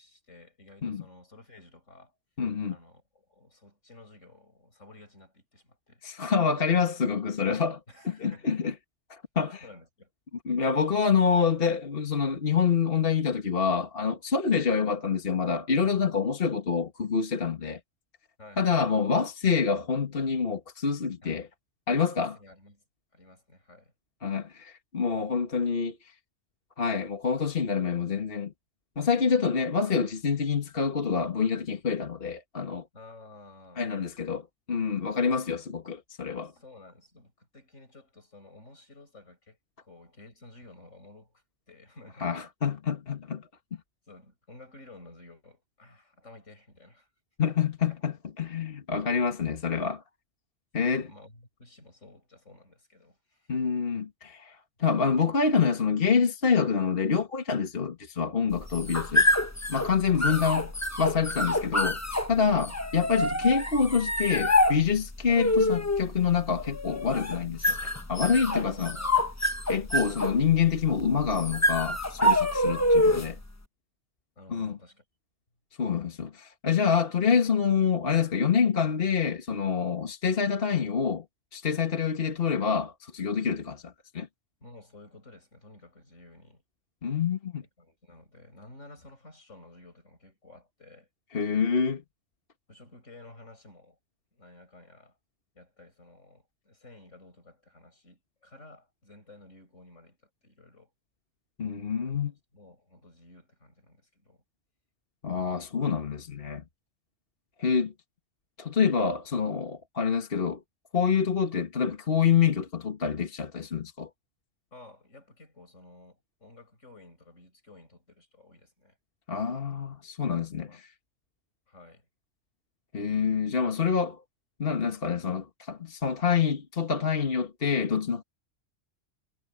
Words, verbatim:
して、意外とそのソルフェージュとか、うんうん。あの、そっちの授業をサボりがちになっていってしまって。わかります、すごくそれは。そうなんですよ。いや、僕はあの、で、その日本音大にいた時は、あの、ソルフェージュは良かったんですよ、まだ。いろいろなんか面白いことを工夫してたので。はい。ただ、もう和声が本当にもう苦痛すぎて、あります和か？声あります。ありますね。はい。はい。もう本当に、はい、もうこの年になる前も全然、まあ、最近ちょっとね、和声を実践的に使うことが分野的に増えたので、あの、ああれなんですけど、うん、わかりますよ、すごく、それは。そうなんです。僕的にちょっとその面白さが結構芸術の授業の方がおもろくって、なんか、はそう、音楽理論の授業、あー頭痛いみたいな。わかりますね、それは。えーまあ、音楽史もそうじゃそうなんですけど。うーん。ただあの僕がいたのはその芸術大学なので、両方いたんですよ、実は音楽と美術。まあ、完全に分断はされてたんですけど、ただ、やっぱりちょっと傾向として、美術系と作曲の中は結構悪くないんですよね。あ、悪いっていうかさ、結構その人間的も馬が合うのか、創作するっていうことで。なるほど、うん、確かそうなんですよ。あじゃあ、とりあえずその、あれですか、よねんかんで、その、指定された単位を、指定された領域で取れば卒業できるって感じなんですね。に。もうそういうことですね。とにかく自由にうーん。って感じなので、なんならそのファッションの授業とかも結構あって、へえ。服飾系の話もなんやかんややったり、その繊維がどうとかって話から全体の流行にまで至っていろいろうーん。もうほんと自由って感じなんですけど、ああ、そうなんですね。へえ、例えば、その、あれですけど、こういうところって、例えば教員免許とか取ったりできちゃったりするんですか？ああ、やっぱ結構その音楽教員とか美術教員取ってる人は多いですね。ああ、そうなんですね。まあ、はい。へえ、じゃあまあそれは、なんなんですかね、その、たその単位、取った単位によって、どっちの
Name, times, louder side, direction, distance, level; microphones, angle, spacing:
voice 1, 0.0-2.1 2.7-6.2 7.9-8.5 9.6-10.1 16.4-16.5 18.4-18.9 21.2-21.5 22.1-22.8 23.1-23.9 32.9-33.9 36.3-42.5 44.1-47.1 47.5-47.6 47.9-48.0 50.9-53.5 60.0-60.5 68.5-69.3 72.6-73.2 74.4-75.0 84.6-86.6 87.6-91.1 92.7-94.0 94.3-95.2 95.5-100.2 100.4-100.9 102.0-102.1 102.5-104.4 114.7-119.0 120.7-120.8 121.7-122.1, left 2 dB, 75° left, 7.3 m, -53 dB
voice 2, 2.4-2.8 6.0-8.7 9.1-9.6 10.5-17.8 18.6-21.5 21.9-22.4 24.2-26.1 26.8-28.5 29.0-32.9 33.8-36.5 42.2-43.8 47.4-50.0 50.7-51.1 53.5-59.3 59.7-60.7 61.0-62.0 62.3-69.0 69.7-73.3 74.5-74.8 75.8-81.3 81.5-84.3 87.0-87.6 91.3-92.0 101.6-102.3 105.2-106.6 107.6-107.9 108.6-110.6 110.9-114.1 119.3-120.9 122.9-124.2 124.6-128.2, left 6 dB, 50° left, 1.9 m, -27 dB
sound 1, 58.5-73.4, left 1 dB, 15° left, 1.0 m, -27 dB
omnidirectional pair, 1.3 m